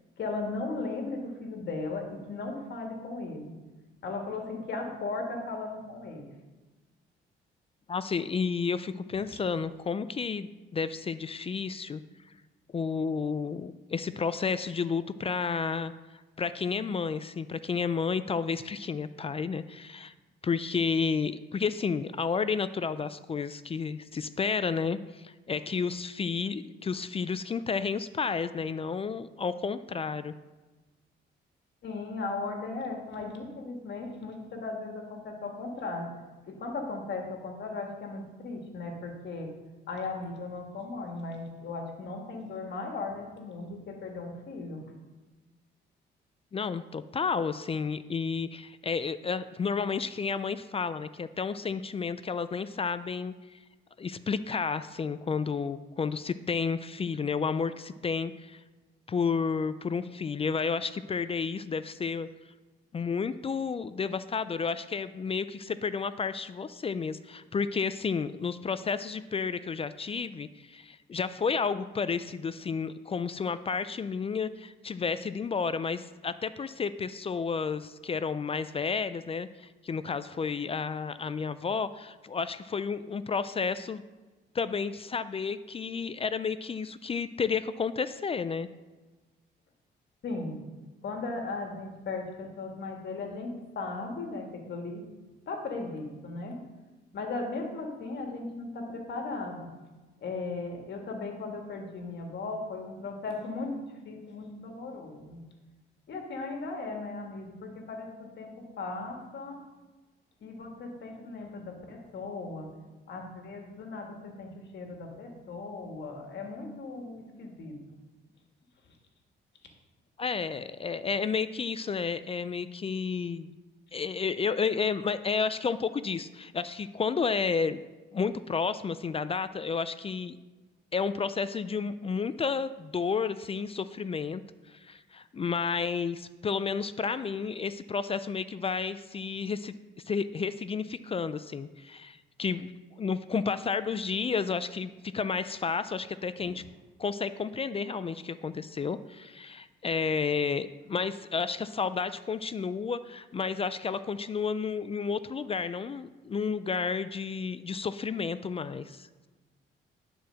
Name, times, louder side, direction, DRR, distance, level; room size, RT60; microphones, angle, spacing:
voice 1, 0.2-3.6 4.0-6.3 31.8-36.1 36.5-39.5 39.9-44.9 90.2-90.6 91.0-95.1 95.5-96.6 97.1-99.7 100.2-105.4 106.1-109.7 110.4-112.7 113.1-117.8 146.4-146.6, left 3 dB, 60° left, 3 dB, 1.8 m, -37 dB
voice 2, 7.9-12.0 12.7-15.9 16.4-20.1 20.4-30.3 46.5-53.3 54.0-58.6 59.1-62.3 62.9-84.0 84.5-88.7 120.2-123.5 123.9-127.8 128.1-130.4 130.9-134.4 134.7-139.7 140.1-146.6 147.0-159.3, left 5 dB, 30° left, 14 dB, 0.4 m, -31 dB
10.0 x 4.6 x 6.3 m, 1.2 s
cardioid pair, 90°, 20 cm